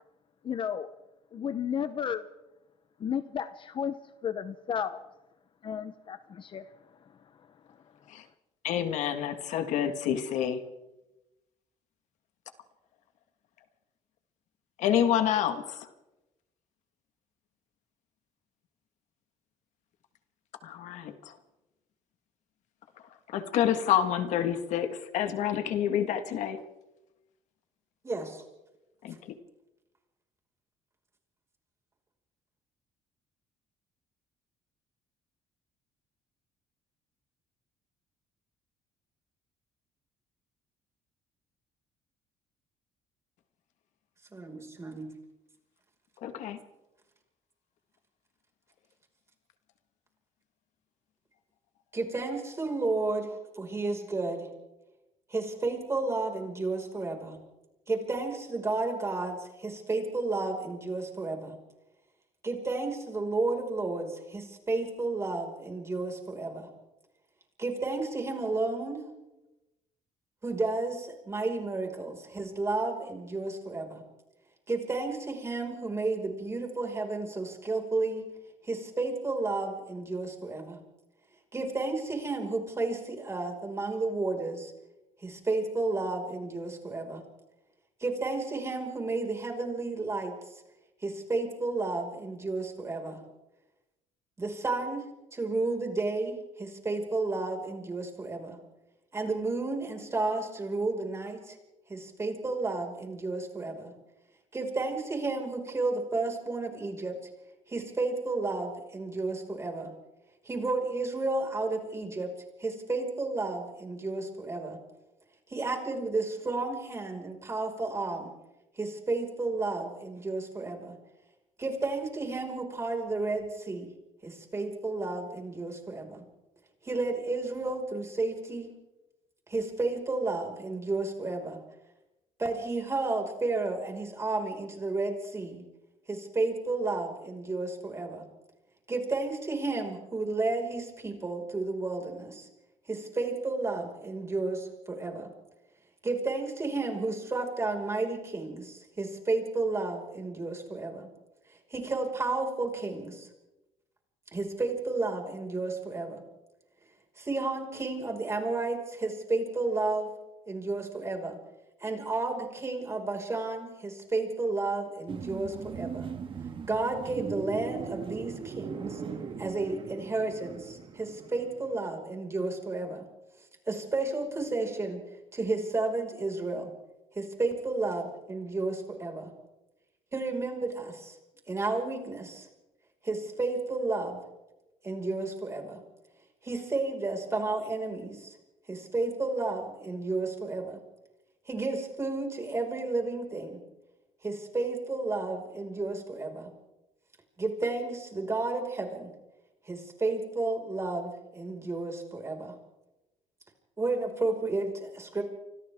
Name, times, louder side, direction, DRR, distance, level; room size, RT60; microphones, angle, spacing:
voice 1, 0.4-0.9 1.3-2.2 3.0-5.0 5.6-6.6, left 8 dB, 45° left, 12 dB, 0.9 m, -33 dB
voice 2, 8.6-10.6 14.8-15.9 20.6-21.3 23.3-26.6 29.0-29.3 46.2-46.6, left 10 dB, 75° left, 8 dB, 1.8 m, -28 dB
voice 3, 28.0-28.4 44.3-45.1 51.9-54.5 55.3-57.4 57.9-61.6 62.4-66.7 67.6-69.0 70.4-74.0 74.7-78.2 78.6-80.8 81.5-84.7 85.2-87.2 88.0-90.3 91.0-93.2 94.4-95.0 95.3-98.6 99.1-101.6 101.9-103.9 104.5-107.2 107.7-109.9 110.5-112.3 112.6-114.8 115.5-118.3 118.8-121.0 121.6-123.9 124.2-126.2 126.8-128.7 129.5-131.6 132.4-135.6 136.1-138.3 138.9-142.5 142.9-145.3 146.0-151.1 151.7-153.3 154.3-156.2 157.2-160.1 160.5-161.4 161.8-166.1 166.6-169.0 169.4-173.1 173.7-175.0 175.3-176.7 177.2-179.3 180.1-181.2 181.5-182.5 183.0-184.2 184.8-185.8 186.4-188.3 188.7-190.8 191.5-193.6 194.2-196.5 197.4-199.1 199.7-202.5 203.8-205.2, right 3 dB, 20° right, 2 dB, 5.5 m, -32 dB
sound 1, 165.1-171.7, right 6 dB, 45° right, 1.7 m, -39 dB
29.5 x 25.5 x 3.7 m, 0.99 s
cardioid pair, 110°, 12 cm